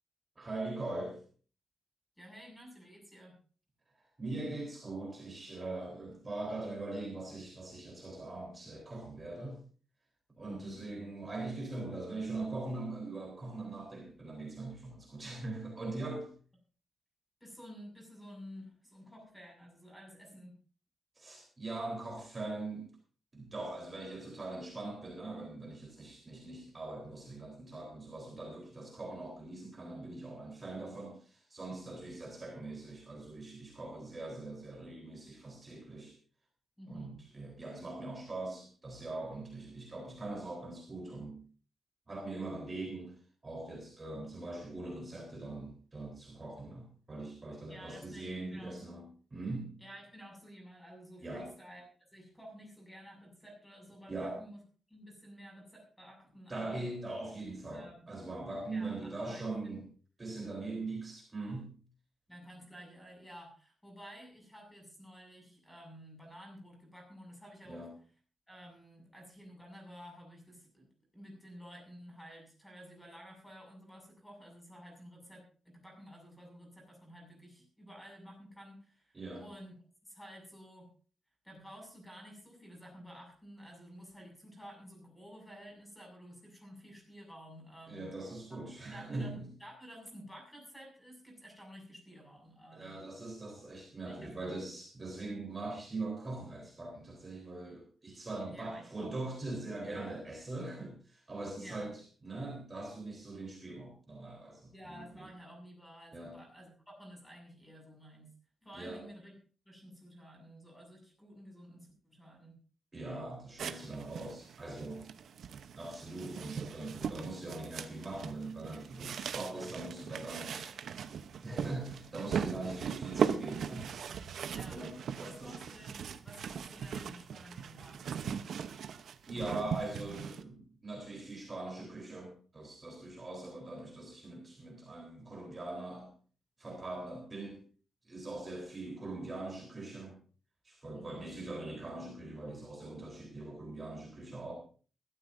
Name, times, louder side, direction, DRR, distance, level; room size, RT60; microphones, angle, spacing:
voice 1, 0.4-1.2 4.2-9.6 10.4-16.3 21.2-22.9 23.3-36.2 36.9-41.4 42.1-49.8 51.2-51.5 54.1-54.4 56.5-59.8 60.2-61.8 67.7-67.9 79.1-79.5 87.9-89.5 92.7-105.3 106.1-106.4 108.8-109.1 112.9-115.1 115.8-120.7 121.4-123.9 124.7-125.7 129.3-136.1 136.6-137.6 138.0-140.2 140.6-144.5, right 2 dB, 25° right, -1 dB, 3.9 m, -42 dB
voice 2, 2.2-3.4 10.5-10.8 17.4-20.6 36.8-37.2 47.7-48.8 49.8-51.8 52.1-54.6 54.9-56.8 57.7-58.1 58.7-59.8 62.3-67.8 68.5-70.9 71.1-79.7 80.0-80.9 81.4-88.1 88.5-88.6 88.9-93.0 94.0-94.5 98.5-99.2 101.6-101.9 104.7-108.3 108.6-109.3 109.6-112.6 124.5-124.8 125.2-128.0 140.9-141.3, equal, 5° left, 2 dB, 6.5 m, -52 dB
sound 1, 113.6-130.4, right 7 dB, 80° right, 0.9 m, -39 dB
21.5 x 13.5 x 2.7 m, 0.39 s
wide cardioid pair, 125°, 0 cm